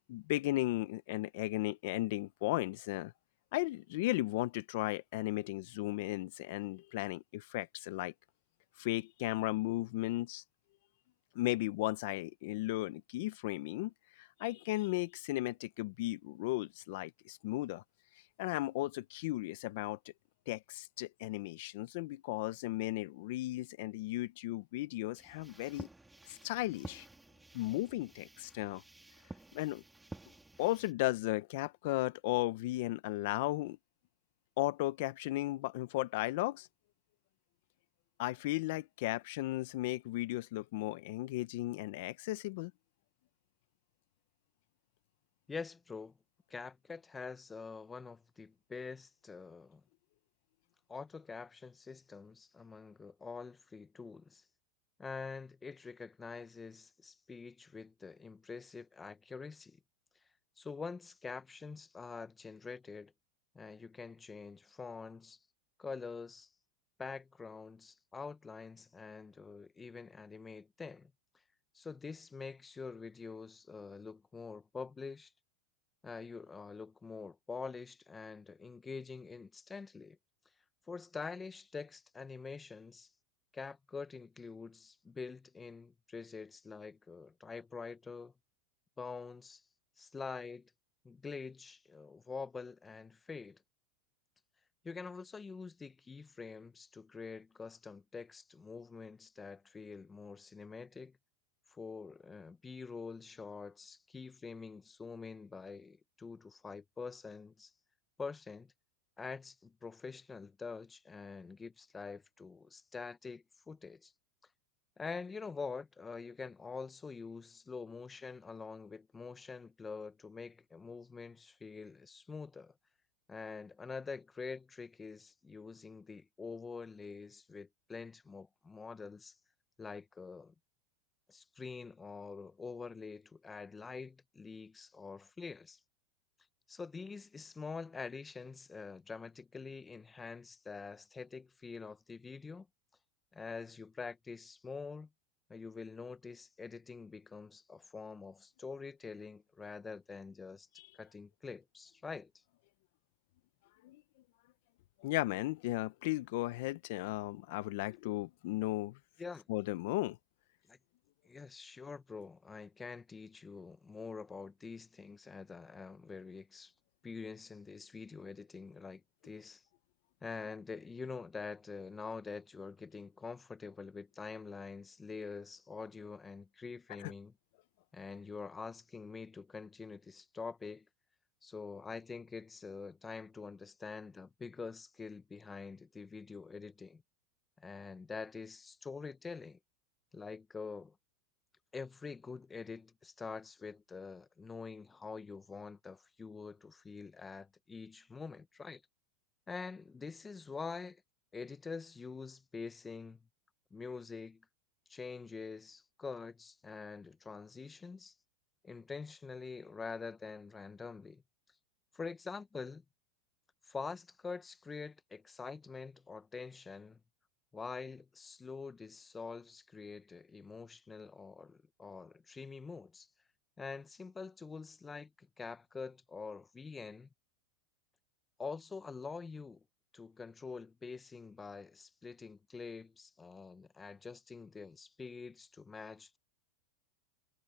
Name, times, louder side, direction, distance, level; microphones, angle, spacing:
voice 1, 0.1-3.1 3.5-8.1 8.8-10.4 11.3-17.8 18.4-20.0 20.5-25.9 26.3-27.0 27.5-28.8 29.5-29.8 30.6-33.8 34.6-36.7 38.2-42.7 150.8-150.9 153.8-154.0 155.0-159.0 159.5-160.2 177.0-177.1, left 18 dB, 65° left, 0.9 m, -35 dB
sound 1, 25.2-30.9, right 2 dB, 5° right, 3.3 m, -52 dB
voice 2, 45.5-46.1 46.5-49.8 50.9-54.4 55.0-59.8 60.6-63.1 63.5-65.4 65.8-66.5 67.0-71.1 71.7-75.3 76.0-80.2 80.9-83.1 83.5-88.3 89.0-89.6 90.0-90.7 91.0-93.6 94.8-101.2 101.7-107.7 108.2-108.7 109.2-114.1 115.0-122.7 123.3-129.4 129.8-130.5 131.3-135.8 136.7-142.7 143.3-145.1 145.5-150.7 150.9-152.3 159.2-159.4 160.7-160.8 161.3-166.7 167.0-169.6 170.2-177.3 177.9-180.8 181.4-187.0 187.6-189.6 190.1-190.9 191.7-198.8 199.5-201.0 201.3-203.2 203.7-204.4 204.9-208.1 208.6-211.2 211.9-212.8 213.7-217.0 217.5-223.1 223.6-227.1 228.4-229.6 229.9-236.2, left 4 dB, 15° left, 0.8 m, -46 dB
supercardioid pair, 135°, 0 cm